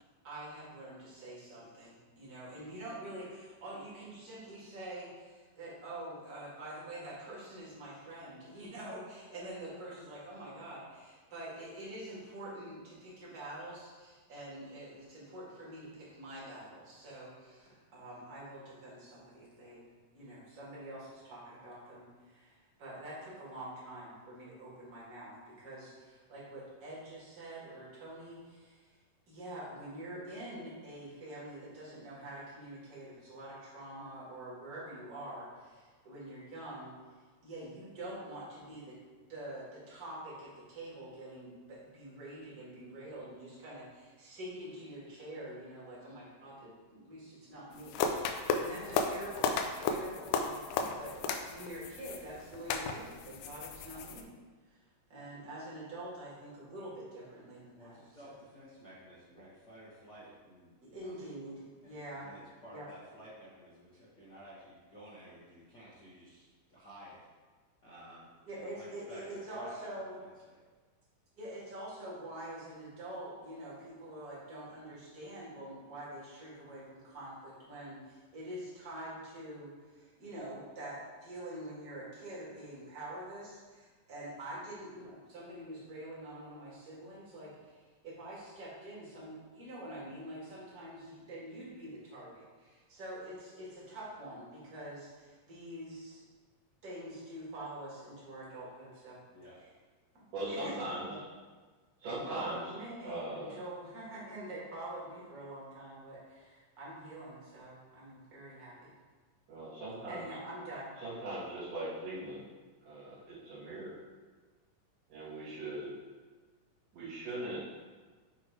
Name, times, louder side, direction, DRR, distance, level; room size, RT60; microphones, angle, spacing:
voice 1, 0.0-19.9 20.1-28.9 29.3-36.9 37.4-38.9 39.3-54.3 54.7-54.8 55.1-58.0 60.8-62.3 62.7-62.9 68.5-70.1 71.4-96.2 96.8-99.2 100.1-100.7 101.0-101.2 102.0-108.9 110.1-110.9, right 1 dB, 35° right, -7 dB, 1.9 m, -46 dB
sound 1, 47.7-54.2, left 5 dB, 85° left, 2.2 m, -35 dB
voice 2, 57.7-61.2 61.8-61.9 62.2-67.3 67.8-70.6 99.3-99.6, right 1 dB, 65° left, -8 dB, 1.0 m, -53 dB
voice 3, 100.3-101.2 102.0-102.7 103.0-103.6 109.5-110.3 111.0-112.4 112.8-113.9 115.1-115.9 116.9-117.6, right 1 dB, 70° right, -10 dB, 3.8 m, -39 dB
8.0 x 3.1 x 4.6 m, 1.4 s
omnidirectional pair, 4.0 m